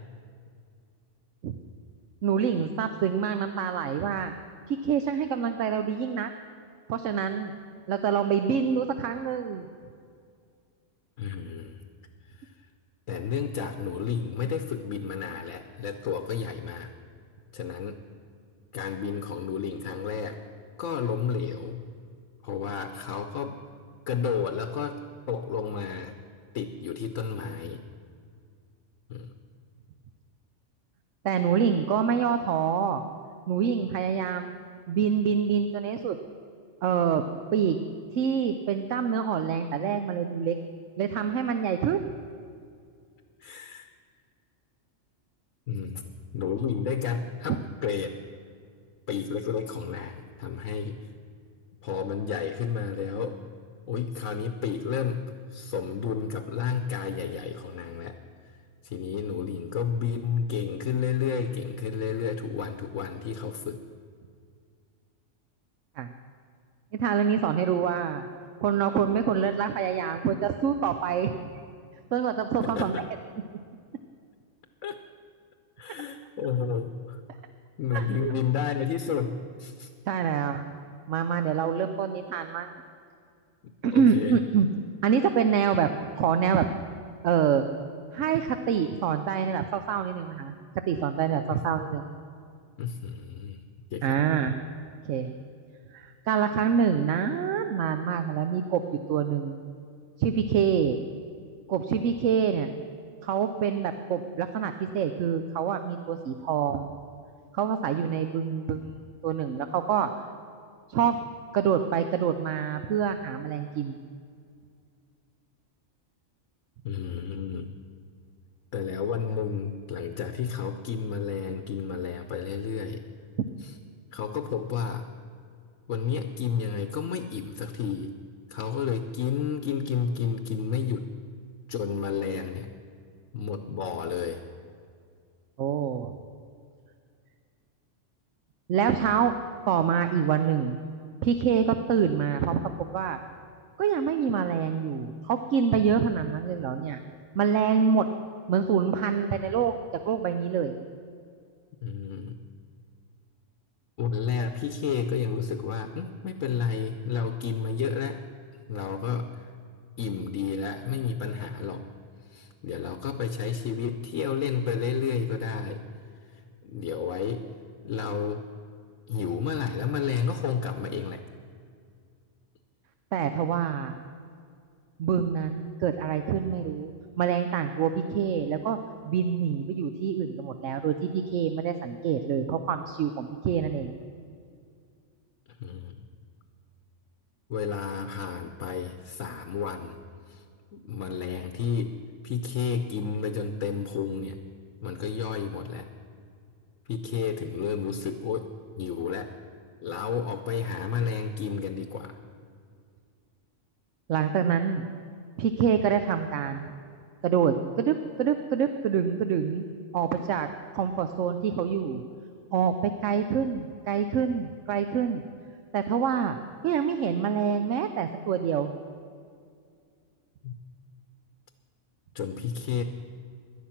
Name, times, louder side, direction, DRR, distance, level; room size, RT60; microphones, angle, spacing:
voice 1, 2.2-4.3 4.7-6.3 6.9-7.5 7.9-9.7 31.2-33.0 33.5-34.5 34.9-36.2 36.8-37.2 37.5-37.8 38.1-40.6 41.0-42.1 66.0-66.1 66.9-68.3 68.6-71.3 72.1-73.0 77.9-78.3 80.1-80.7 81.1-82.7 83.8-84.7 85.0-85.9 86.2-86.7 87.2-87.7 88.1-90.6 90.9-92.1 94.0-94.6 95.0-95.3 95.9-98.8 99.1-99.6 100.2-101.0 101.7-102.7 103.2-106.9 107.5-109.0 109.2-110.1 110.9-111.2 111.5-114.0 135.6-136.1 138.7-139.3 139.7-140.8 141.2-143.2 143.8-147.0 147.4-148.1 148.5-149.7 150.1-150.8 173.1-174.0 175.0-176.9 177.2-178.8 179.1-183.9 204.1-204.8 205.4-206.7 207.2-209.6 209.9-210.5 210.7-212.0 212.5-215.2 215.7-216.4 216.6-218.7, right 7 dB, 75° right, 8 dB, 1.0 m, -26 dB
voice 2, 11.2-11.8 12.3-12.5 13.1-16.9 17.5-18.0 18.7-20.4 20.8-21.8 22.4-23.6 24.1-25.0 25.3-26.1 26.5-27.8 29.1-29.3 43.4-43.9 45.7-48.1 49.1-51.0 51.8-53.4 53.9-55.2 55.5-58.2 58.8-63.8 72.6-73.1 74.8-75.0 75.8-77.2 77.8-79.9 83.6-84.4 91.5-91.6 92.8-93.6 93.9-94.2 116.8-117.7 118.7-123.0 123.6-123.7 124.1-125.1 125.9-128.1 128.5-131.1 131.7-132.7 133.3-134.4 151.8-152.4 154.0-158.2 158.7-159.5 160.0-161.9 162.3-165.8 166.3-167.5 167.8-168.4 169.1-171.2 185.6-186.1 187.5-190.0 190.3-190.4 190.7-191.9 192.2-194.4 194.8-195.9 196.9-198.5 198.8-199.3 199.8-202.2 220.4-220.5 222.1-222.8, left 7 dB, 85° left, 7 dB, 1.1 m, -31 dB
18.0 x 11.5 x 5.8 m, 2.3 s
omnidirectional pair, 1.3 m